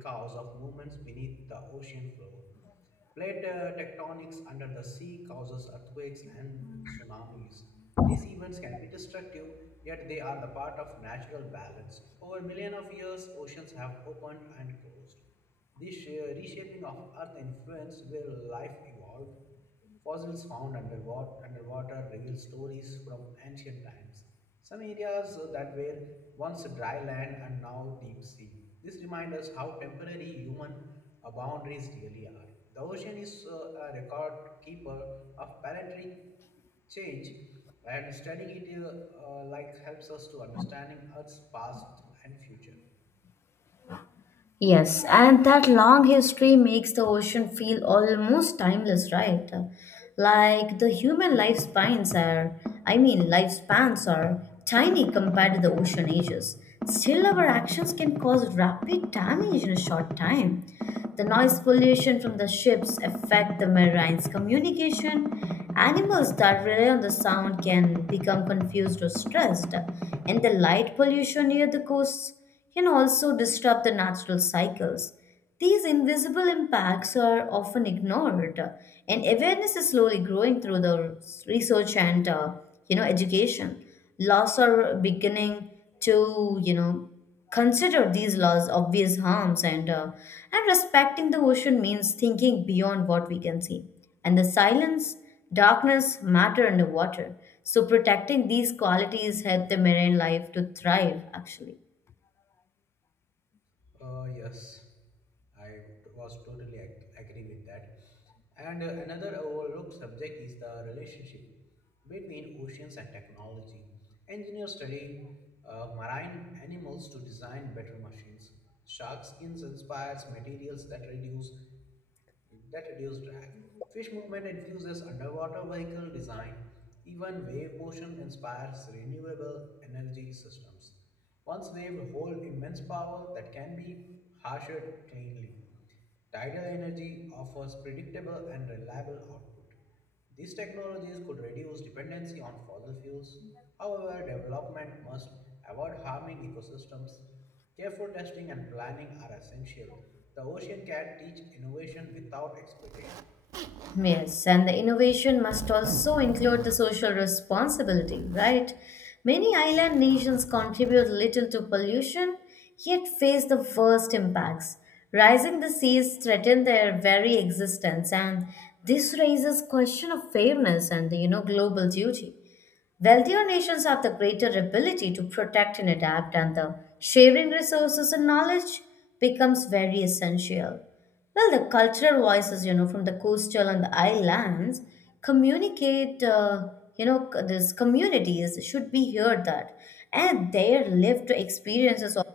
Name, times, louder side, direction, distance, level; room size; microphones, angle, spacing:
voice 1, 0.0-2.4 3.2-7.6 8.0-9.6 9.8-15.0 15.7-19.3 20.0-24.2 24.7-26.0 26.3-28.6 28.8-30.9 31.2-32.5 32.7-34.4 34.6-35.1 35.4-36.1 36.9-37.6 37.8-41.8 42.1-42.8 103.9-104.8 105.5-108.2 108.5-111.4 112.0-113.9 114.3-115.3 115.6-118.5 118.9-121.5 122.5-123.5 123.9-126.6 127.0-130.9 131.5-134.0 134.4-135.5 136.3-139.6 140.4-143.4 143.8-145.3 145.6-147.2 147.8-149.9 150.4-153.2, left 2 dB, 65° left, 2.5 m, -41 dB
voice 2, 6.6-7.0 8.0-8.2 40.6-40.7 43.9-44.0 44.6-52.6 52.9-56.5 56.9-69.9 70.3-72.3 72.8-75.1 75.6-78.8 79.1-82.6 82.9-83.8 84.2-85.7 86.0-87.1 87.5-93.9 94.2-95.1 95.5-97.4 97.7-101.8 153.9-162.4 162.8-164.7 165.1-172.3 173.0-178.8 179.2-180.8 181.4-184.9 185.2-186.7 187.0-192.2, left 7 dB, 45° left, 0.4 m, -24 dB
sound 1, 51.3-52.3 52.6-54.4 54.8-56.5 56.8-58.6 58.8-60.4 60.8-62.4 62.8-66.8 67.1-70.4, equal, 10° right, 0.7 m, -34 dB
Zipper (clothing), 151.9-152.0 152.8-153.2 153.5-154.4 155.1-156.8 157.5-158.6 159.6-161.1, right 9 dB, 65° right, 0.5 m, -38 dB
14.0 x 8.0 x 8.6 m
hypercardioid pair, 60°, 6 cm